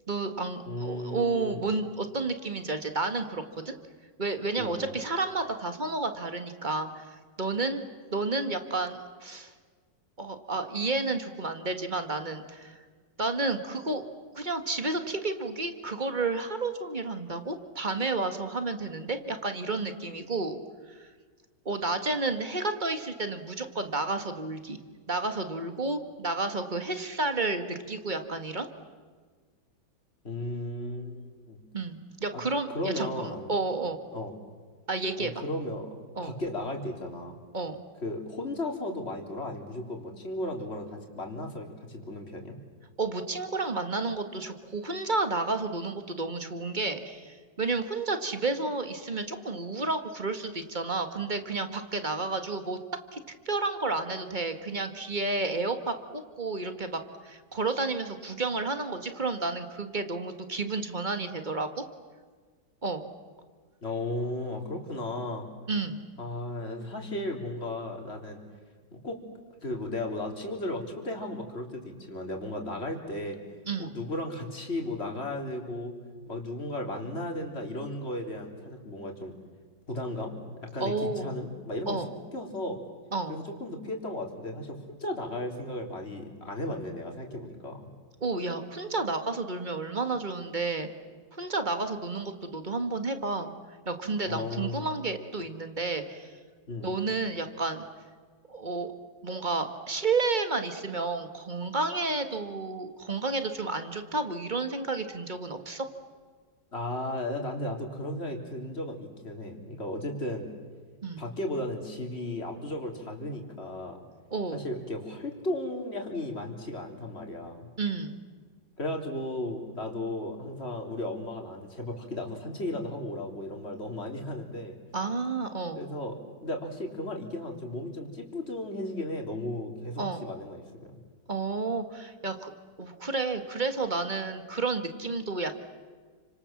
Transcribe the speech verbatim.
너 안, 어, 어, 음, 뭔, 어떤 느낌인지 알지? 나는 그렇거든? 왜, 왜냐면 어차피 음, 사람마다 다 선호가 다르니까. 너는, 너는 약간, 어, 아, 이해는 조금 안 되지만 나는, 나는 그거, 그냥 집에서 티비 보기? 그거를 하루 종일 한다고? 밤에 와서 하면 되는데? 약간 이런 느낌이고, 어, 낮에는 해가 떠 있을 때는 무조건 나가서 놀기. 나가서 놀고, 나가서 그 햇살을 느끼고 약간 이런? 음. 음. 야, 아, 그럼, 야, 잠깐만. 어, 그러면, 어, 어. 어, 아, 아니, 얘기해봐. 그러면 어, 밖에 나갈 때 있잖아. 어. 그, 혼자서도 많이 놀아? 아니면 무조건 뭐 친구랑 누구랑 같이 만나서 이렇게 같이 노는 편이야? 어, 뭐 친구랑 만나는 것도 좋고, 혼자 나가서 노는 것도 너무 좋은 게, 왜냐면 혼자 집에서 있으면 조금 우울하고 그럴 수도 있잖아. 근데 그냥 밖에 나가가지고 뭐 딱히 특별한 걸 안 해도 돼. 그냥 귀에 에어팟 꽂고 이렇게 막 걸어 다니면서 구경을 하는 거지. 그럼 나는 그게 너무 또 기분 전환이 되더라고. 어, 어, 아, 그렇구나. 음, 아, 사실 뭔가 나는 꼭 그 뭐 내가 뭐 나도 친구들을 막 초대하고 막 그럴 때도 있지만 내가 뭔가 나갈 때 꼭 음, 누구랑 같이 뭐 나가야 되고 막 누군가를 만나야 된다 이런 거에 대한 살짝 뭔가 좀 부담감? 약간의 어, 귀찮음? 막 이런 게 어, 섞여서 그래서 어. 조금 더 피했던 것 같은데 사실 혼자 나갈 생각을 많이 안 해봤네 내가 생각해보니까. 오, 야, 혼자 나가서 놀면 얼마나 좋은데, 혼자 나가서 노는 것도 너도 한번 해봐. 야, 근데 난 어, 궁금한 게 또 있는데, 음. 너는 약간, 어, 뭔가 실내에만 있으면 건강에도, 건강에도 좀 안 좋다? 뭐 이런 생각이 든 적은 없어? 아, 나한테 나도 그런 생각이 든 적은 있기는 해. 그러니까 어쨌든 응. 밖에보다는 집이 압도적으로 작으니까 어, 사실 이렇게 활동량이 많지가 않단 말이야. 응, 그래가지고 나도 항상 우리 엄마가 나한테 제발 밖에 나가서 산책이라도 하고 오라고 이런 말 너무 많이 하는데 아, 어, 그래서 근데 확실히 그 말 있긴 하다. 좀 몸이 좀 찌뿌둥해지긴 해. 너무 계속 어. 집안에만 있으면. 어, 야, 그, 어, 그래. 그래서 나는 그런 느낌도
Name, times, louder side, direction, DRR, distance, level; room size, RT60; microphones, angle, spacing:
voice 1, 0.1-3.8 4.2-7.8 8.1-9.5 10.2-12.8 13.2-14.1 14.3-20.6 20.9-21.1 21.7-24.8 25.1-28.7 31.7-34.0 34.9-35.3 36.2-36.3 37.5-37.8 43.0-52.8 53.1-53.2 53.5-61.7 62.8-63.1 65.7-66.0 73.7-73.9 80.8-81.3 81.9-82.1 83.1-83.4 88.2-90.9 91.3-93.5 93.9-96.3 96.8-97.8 98.5-98.9 99.2-105.9 111.0-111.2 114.3-114.6 117.8-118.2 124.9-125.8 130.0-130.2 131.3-132.5 132.8-135.6, right 3 dB, 25° right, 8 dB, 1.8 m, -31 dB
voice 2, 0.7-1.7 4.6-4.9 30.2-31.6 32.3-32.4 32.7-33.5 34.1-34.3 35.2-37.4 38.0-42.6 63.8-65.5 66.2-68.4 68.9-69.2 69.6-73.4 73.8-75.9 76.3-79.3 79.9-80.3 80.7-82.0 82.3-82.8 83.3-87.9 94.2-94.8 96.7-96.9 106.7-110.5 111.2-114.0 114.5-117.7 118.8-124.8 125.8-126.1 126.4-130.6 130.9-131.0, left 1 dB, 35° left, 2 dB, 3.8 m, -35 dB
30.0 x 26.0 x 7.4 m, 1.5 s
omnidirectional pair, 1.9 m